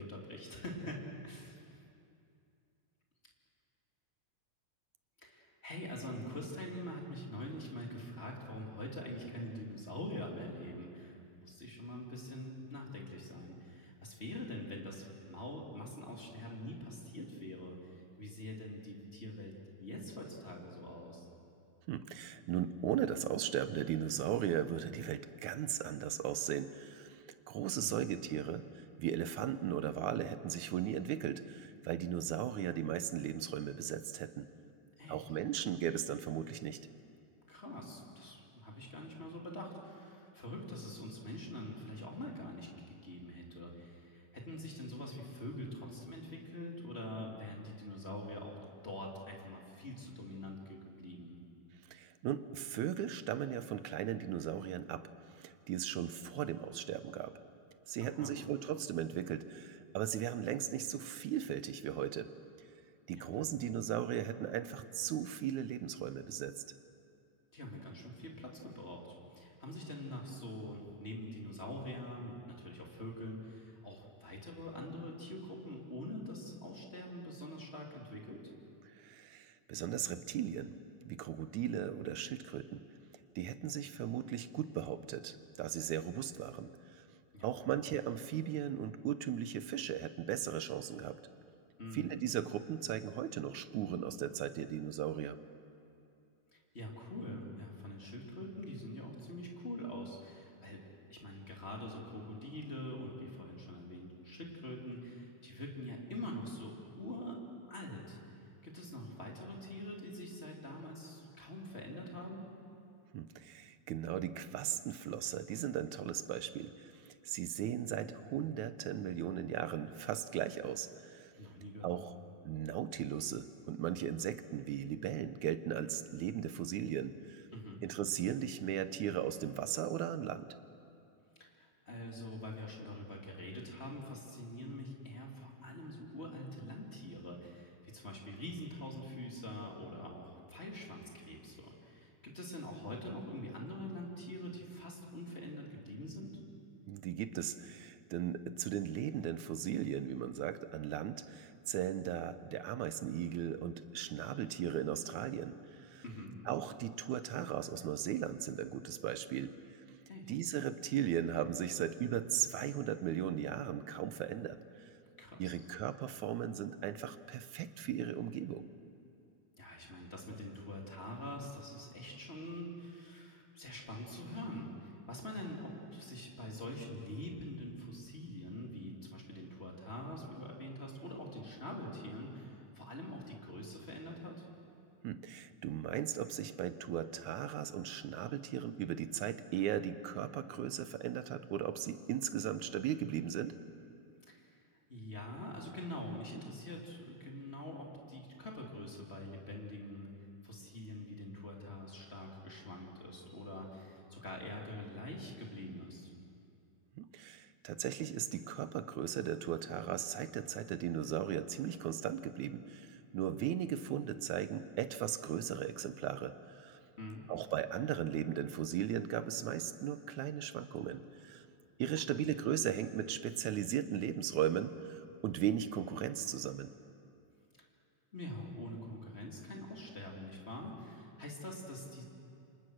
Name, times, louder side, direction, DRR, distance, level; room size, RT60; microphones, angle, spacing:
voice 1, 0.0-1.8 5.2-19.5 19.8-21.3 27.7-28.1 35.0-35.2 37.5-48.6 48.8-51.4 58.0-58.4 63.1-63.5 67.5-69.1 69.3-78.4 87.3-87.5 91.8-92.2 96.5-100.8 101.1-107.4 107.7-112.5 121.4-122.0 127.5-127.8 131.6-146.3 156.0-156.4 160.1-160.3 165.2-165.5 169.6-184.4 194.3-194.6 194.9-200.1 200.4-206.1 217.0-217.2 228.1-232.0, left 1 dB, 20° left, 0 dB, 2.9 m, -45 dB
voice 2, 21.9-34.5 35.1-36.8 51.9-55.1 55.4-57.3 57.9-62.3 63.1-66.6 78.9-80.7 81.1-82.8 83.4-87.1 87.4-91.2 91.9-95.4 113.1-116.9 117.2-121.3 121.8-122.1 122.5-127.5 127.8-130.5 146.9-156.0 156.5-159.5 159.9-160.0 160.3-164.9 165.4-168.7 185.0-193.6 207.0-216.8 217.3-221.5 221.8-226.7, right 11 dB, 80° right, 12 dB, 2.2 m, -37 dB
28.5 x 25.5 x 6.5 m, 2.6 s
omnidirectional pair, 3.4 m